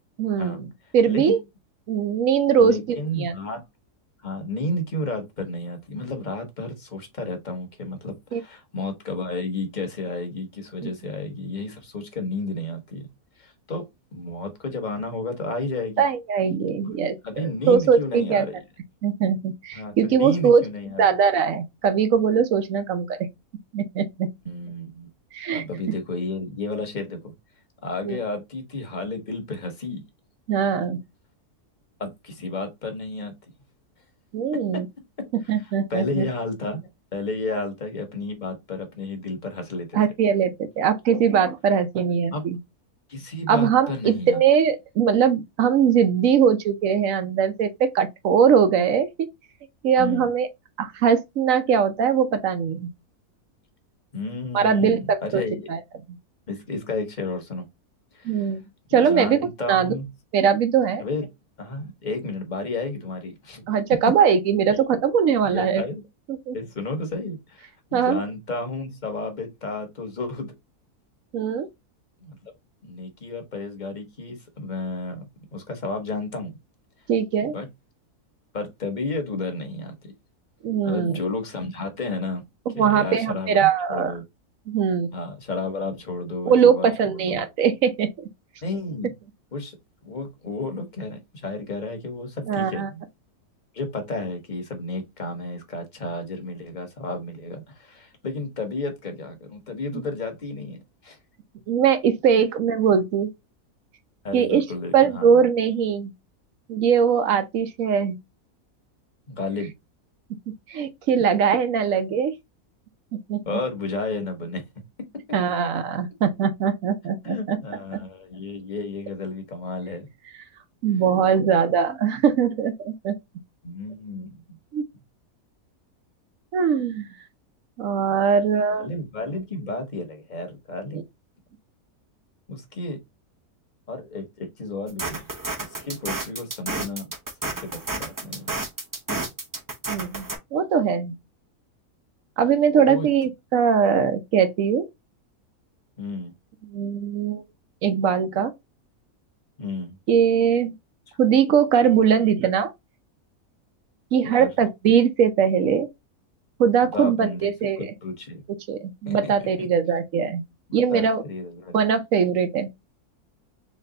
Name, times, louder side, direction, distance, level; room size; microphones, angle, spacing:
voice 1, 0.2-1.4 1.9-3.3 8.3-8.4 10.8-10.9 16.0-17.2 17.7-18.4 19.0-20.6 21.0-23.3 23.7-24.3 25.3-26.0 28.0-28.2 30.5-31.0 34.3-34.9 35.5-36.2 37.5-37.6 39.9-42.6 43.5-49.1 49.8-50.5 50.8-52.9 54.5-55.4 55.7-55.8 56.1-56.2 58.2-58.6 58.9-59.9 60.3-61.0 63.7-65.8 66.3-66.6 67.9-68.2 71.3-71.7 77.1-77.5 80.6-81.2 82.7-84.1 84.7-85.1 86.5-88.3 92.5-92.9 101.7-103.3 104.3-104.6 104.9-106.1 106.7-108.2 110.5-112.3 113.1-113.6 115.3-117.6 120.8-123.1 124.7-124.8 126.5-127.1 127.8-128.9 130.9-131.0 139.9-141.1 142.4-144.9 146.6-147.4 147.8-148.5 150.1-150.7 151.2-152.7 154.1-155.9 156.6-157.8 158.7-160.4 160.7-161.2 161.7-162.7, right 7 dB, 65° right, 1.0 m, -21 dB
voice 2, 2.6-3.6 4.2-13.1 13.4-13.9 14.1-16.0 16.8-16.9 17.2-18.5 19.7-21.2 24.4-25.1 25.5-27.3 27.8-30.0 32.0-33.3 34.5-34.8 35.9-36.8 37.1-40.0 42.3-42.4 43.1-44.4 48.8-48.9 50.0-50.3 54.1-55.6 56.5-57.7 58.1-58.5 58.9-60.1 61.0-61.3 61.6-63.7 64.7-64.8 65.4-66.0 66.5-70.5 72.2-72.5 72.8-76.5 77.4-77.7 78.5-80.1 80.8-82.4 82.7-84.2 85.1-87.4 88.6-89.1 89.5-89.8 90.0-93.0 93.7-101.2 104.2-105.5 109.3-109.7 113.5-114.6 117.2-120.1 123.6-124.4 128.8-131.0 132.5-133.0 133.9-135.3 135.6-137.1 137.6-138.5 142.7-143.1 146.0-146.3 149.6-150.0 154.2-154.5 156.8-157.5 157.8-158.4 159.1-159.7 160.9-161.8, left 2 dB, 35° left, 1.0 m, -32 dB
sound 1, 134.9-140.4, right 2 dB, 25° right, 0.5 m, -31 dB
3.3 x 3.2 x 3.8 m
omnidirectional pair, 1.6 m